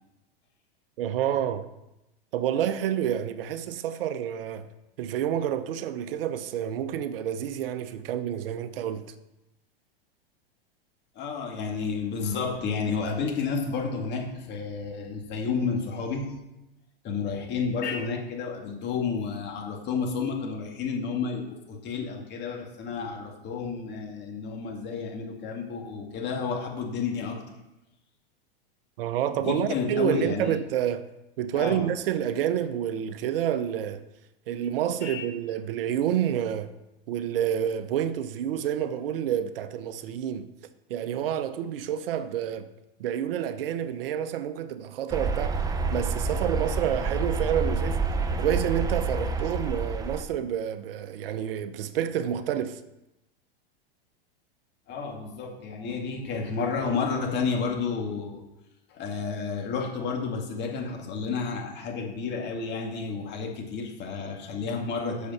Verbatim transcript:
اها. طب والله حلو، يعني بحس السفر آه، في الفيوم ما جربتوش قبل كده، بس آه، ممكن يبقى لذيذ يعني في الكامبينج زي ما انت قلت. اه يعني بالظبط يعني، وقابلت ناس برضو هناك في الفيوم من صحابي، كانوا رايحين برضو هناك كده وقابلتهم وعرفتهم، بس هم كانوا رايحين ان هم يبقوا في اوتيل او كده، بس انا عرفتهم آه، ان هم ازاي يعملوا كامب وكده، وحبوا الدنيا اكتر. اه طب دي والله كانت حلو ان اول انت يعني. بت بتوري اه الناس الاجانب والكده ال- مصر بال- بالعيون والبوينت اوف فيو زي ما بقول بتاعت المصريين. يعني هو على طول بيشوفها ب- بعيون الاجانب ان هي مثلا ممكن تبقى خطره بتاع، بس السفر لمصر حلو فعلا وسيف. كويس ان انت فرجتهم مصر ب ب يعني برسبكتيف مختلف. اه بالظبط يعني، هي دي كانت مرة، ومرة تانية برضو آه رحت برضو، بس ده كان حصل لنا حاجة كبيرة قوي يعني، وحاجات كتير، فخليها مرة تانية.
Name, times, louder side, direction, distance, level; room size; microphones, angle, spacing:
voice 1, 1.0-1.7 2.3-4.7 5.0-9.1 29.0-31.1 31.4-34.0 34.5-36.7 37.1-40.5 40.9-42.7 43.0-45.6 45.9-48.0 48.3-52.8, right 10 dB, 70° right, 0.8 m, -29 dB
voice 2, 11.2-16.3 17.0-27.4 29.4-30.5 31.6-31.9 35.0-35.2 54.9-58.4 58.9-65.3, left 5 dB, 35° left, 2.2 m, -31 dB
sound 1, 45.1-50.2, right 4 dB, 15° right, 0.7 m, -28 dB
8.3 x 6.6 x 6.0 m
hypercardioid pair, 115°, 30 cm